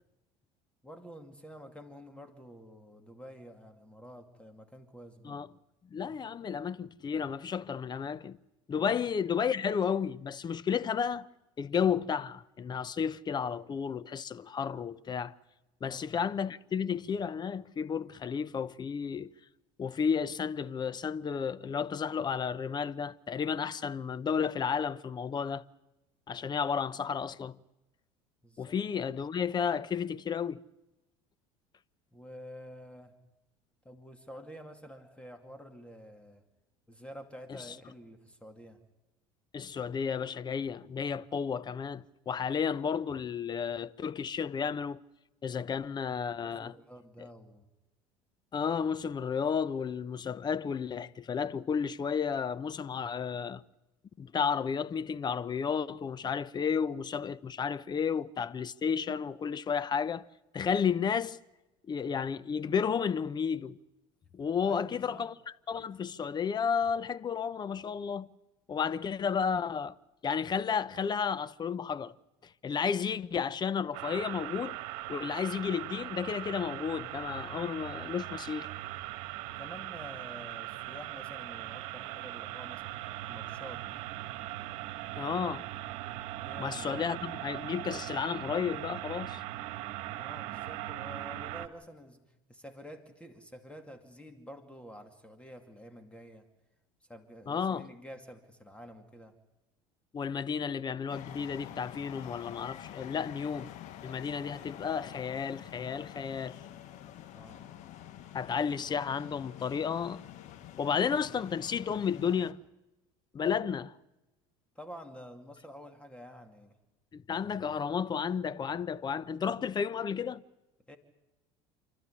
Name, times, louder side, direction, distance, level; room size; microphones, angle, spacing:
voice 1, 0.8-5.4 8.8-9.0 15.8-16.1 28.4-29.0 32.1-33.2 33.8-36.4 36.9-38.8 46.4-47.6 64.6-65.2 79.5-83.0 83.3-83.9 86.4-87.0 90.2-96.5 97.1-99.4 107.2-107.7 114.7-116.8 120.9-121.0, equal, 10° left, 2.5 m, -49 dB
voice 2, 5.9-8.4 8.7-11.3 11.6-15.3 15.8-19.3 19.8-25.6 26.3-27.6 28.6-30.6 39.5-45.0 45.4-46.7 48.5-53.6 54.2-60.3 60.5-61.4 61.9-63.8 64.3-65.3 65.7-68.3 68.7-70.0 70.2-72.2 72.4-74.8 75.1-78.7 85.2-85.7 86.6-89.4 97.5-97.9 100.1-103.7 104.0-106.6 108.3-110.3 110.8-112.6 113.3-114.0 117.1-120.4, left 6 dB, 30° left, 0.8 m, -32 dB
sound 1, 73.9-91.7, right 16 dB, 70° right, 1.5 m, -40 dB
sound 2, 101.1-112.5, left 11 dB, 60° left, 1.6 m, -47 dB
28.5 x 12.5 x 9.9 m
supercardioid pair, 90°, 14 cm